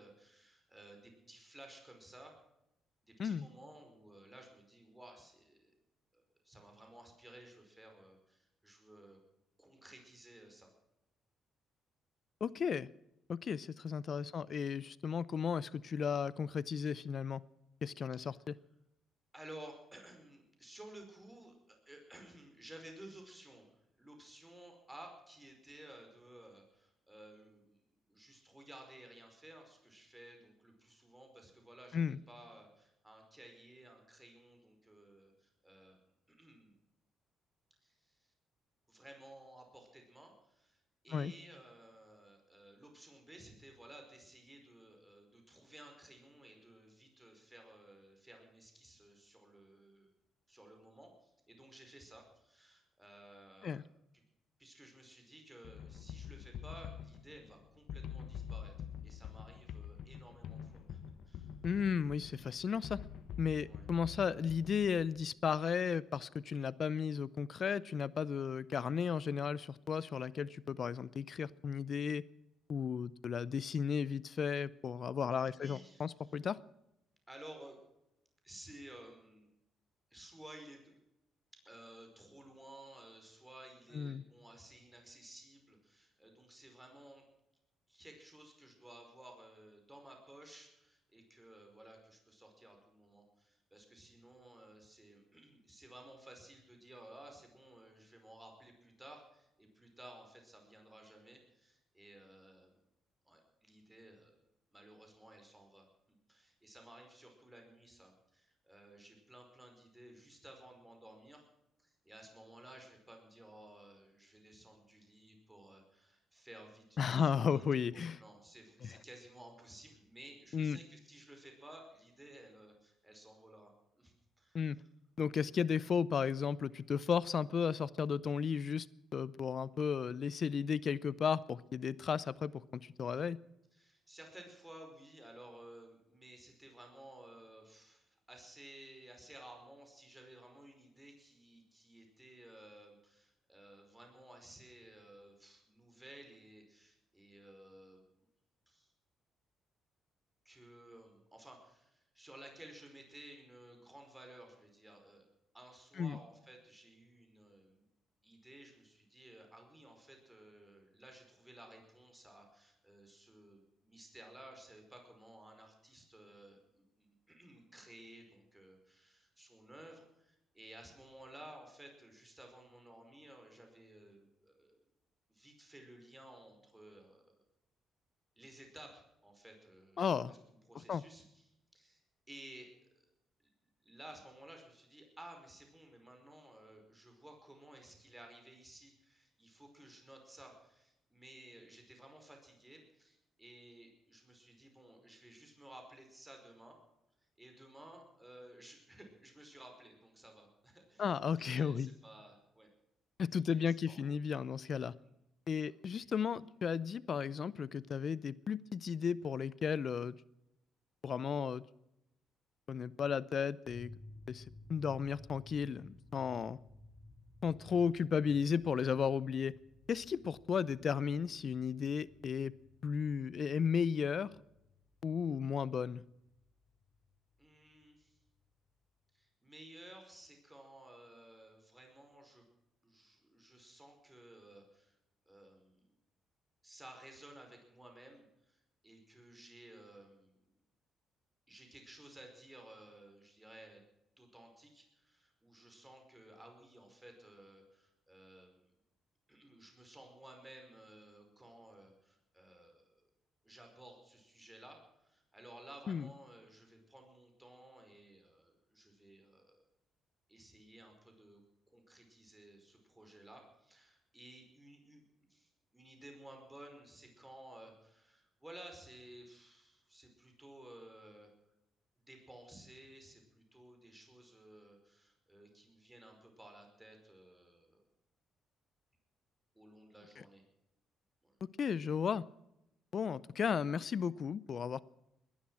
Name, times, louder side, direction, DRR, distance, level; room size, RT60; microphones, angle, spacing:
voice 1, 0.0-2.4 3.0-5.7 6.1-9.2 9.6-10.7 14.3-14.7 19.3-27.8 28.1-36.0 36.3-36.7 37.8-38.2 38.9-50.1 50.5-53.9 54.6-58.7 59.0-61.0 61.2-61.5 63.6-63.9 75.3-76.4 77.3-77.8 78.4-79.5 80.1-81.0 81.6-87.2 87.9-102.7 103.2-104.3 104.7-105.9 106.3-111.4 111.8-117.6 117.9-124.8 133.7-148.0 148.7-148.9 150.4-155.2 155.5-157.8 158.2-174.8 175.3-177.3 178.4-180.4 180.7-182.7 183.8-196.8 197.4-202.7 203.3-204.2 205.0-205.1 205.6-206.1 227.4-228.2 229.1-232.4 232.8-234.9 235.3-235.9 236.6-240.3 241.5-243.8 244.2-248.6 249.3-253.0 253.4-259.6 260.3-261.4 261.7-265.0 265.3-271.3 272.1-277.8 279.5-280.4 281.2-281.4, right 1 dB, 10° right, 3 dB, 5.0 m, -56 dB
voice 2, 12.4-12.9 13.3-17.4 17.8-18.2 31.9-32.2 41.1-41.3 53.6-53.8 61.6-63.0 63.4-72.2 72.7-76.6 83.9-84.2 117.0-118.2 120.5-120.8 124.5-124.8 125.2-128.9 129.1-133.4 156.0-156.2 180.0-180.3 180.9-181.0 201.0-201.9 203.2-204.9 205.5-210.1 211.0-211.6 212.7-213.9 214.3-214.4 214.7-216.6 217.4-219.5 219.9-222.5 222.8-224.3 225.0-226.0 255.9-256.1 281.6-282.2 282.9-284.8, left 7 dB, 50° left, 20 dB, 0.6 m, -34 dB
sound 1, 55.6-65.2, left 8 dB, 70° left, 1.2 m, -46 dB
sound 2, 213.7-228.5, left 2 dB, 15° left, 4.1 m, -58 dB
20.5 x 11.5 x 6.2 m, 0.84 s
cardioid pair, 90°, 0 cm